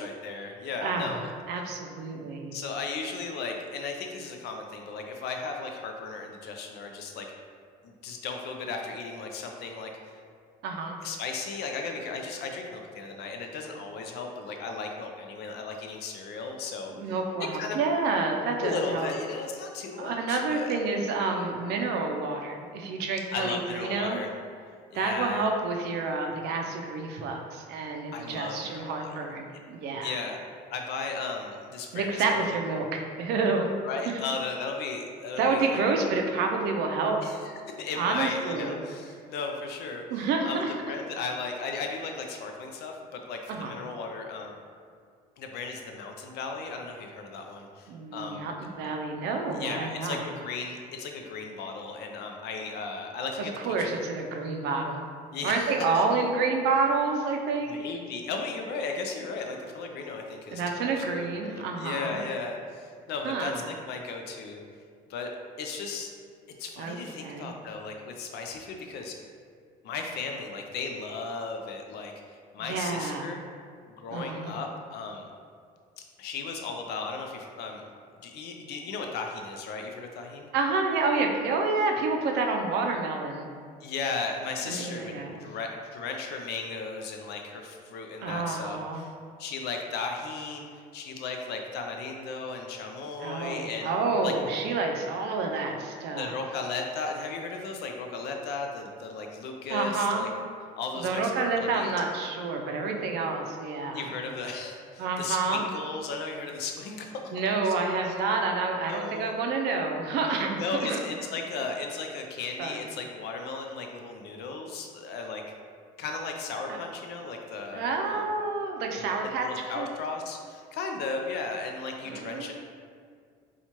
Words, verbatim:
Right there. Yeah, Ah, no. absolutely. So I usually, like and I think this is a common thing, but, like, if I have, like, heartburn or indigestion or just, like, just don't feel good after eating, like, something, like, spicy, like, I gotta be care I just I drink milk at the end of the night, and it doesn't always help, but, like, I like milk anyway, and I like eating cereal, so Milk it warmer. kind of Yeah, that a does little bit, help. you know, it's not too much, Another but thing is, um, mineral water. If you drink I love mineral Pellegrino, water. that will Yeah. help with your, uh, the acid reflux and I love indigestion, mineral water. heartburn. Yeah. Yeah. I buy, um, this brand, Mix it's that with your called milk. Ew. Right? Oh, no, that'll be that'll That would be be gross, but it probably will help. It might, you know? Honestly. No, for sure. Um, the brand that I like I I do like, like, sparkling stuff, but, like, for the Uh-huh. mineral water, um, the brand is the Mountain Valley, I don't know if you've heard of that one. Um Mountain Valley, no, I Yeah, have it's like not. a green it's like a green bottle, and, um, I, uh, I like to Of get the peach course, it's in a green bottle. Yeah. Aren't they all in green bottles, I think? Maybe. Oh, wait, you're right, I guess you're right, like, the Pellegrino, I think, is That's too, in a actually. green, uh-huh. Yeah, yeah. No, but that's, Huh. like, my go-to. But it's just it's funny to think about, Okay. though, like, with spicy food because my family, like, they love it, like, my Yeah. sister growing Uh-huh. up, um, she was all about I don't know if you've, um, do you do you know what Tajín is, right? You've heard of Tajín? Uh-huh, yeah, oh, yeah, oh, yeah, people put that on watermelon. Yeah, my For sister sure, would yes. dre drench her mangoes and, like, her fruit in that, so Oh. she liked Tajín, she liked, like, tamarindo and chamoy Oh, and, like oh, she likes all of that the stuff. rocaleta, have you heard of those? Like, rocaleta, the the, like, Lucas, Uh-huh. like, all those The Mexican rocaleta, I'm produce. not sure, but everything else, You've yeah. heard of the the Uh-huh. squinkles, I know you've heard of the No, squinkles. I have not, and I I don't think I Oh. wanna know. No, it's it's like a it's like a candy, it's Sorry. like watermelon, like, little noodles, uh, like, kinda like Sour Uh Punch, you know, like the, um, Oh, like Sour like the little Patch sour Kids? straws? Kind of, yeah, and, like, you drench it. Mhm.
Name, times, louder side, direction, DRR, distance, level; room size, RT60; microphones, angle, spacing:
voice 1, 0.0-1.3 2.5-7.3 7.8-10.2 11.0-16.9 17.6-17.8 18.6-20.8 23.3-24.3 24.9-25.5 28.1-29.3 30.0-30.4 30.7-32.1 33.8-35.8 37.2-40.0 40.4-44.5 45.4-48.4 49.6-54.0 55.3-56.0 57.6-64.6 65.1-65.3 65.6-66.1 66.6-69.1 69.8-72.1 72.5-73.4 73.9-75.3 76.2-77.8 78.2-80.5 83.8-89.1 89.4-93.9 94.2-94.3 96.1-100.3 100.8-101.9 103.9-107.3 107.6-107.7 108.0-108.1 108.8-109.3 110.5-115.4 116.0-118.3 119.2-122.5, left 4 dB, 75° left, 3 dB, 0.5 m, -36 dB
voice 2, 0.8-1.2 1.5-2.5 10.6-11.0 17.0-19.1 20.0-24.2 24.9-30.2 31.9-33.7 35.4-37.2 37.9-38.8 40.1-40.7 43.5-43.7 47.9-50.2 53.6-55.1 55.4-57.8 60.5-62.2 63.2-63.6 66.8-67.5 72.6-73.3 74.1-74.5 80.5-83.5 84.6-85.4 88.2-89.0 93.2-96.3 99.7-100.3 100.9-104.1 105.0-105.6 107.3-111.0 112.6-112.8 116.7-116.8 117.7-119.5 119.7-119.9 122.0-122.5, right 4 dB, 80° right, 2 dB, 0.5 m, -29 dB
4.3 x 2.4 x 2.9 m, 2.1 s
cardioid pair, 110°, 17 cm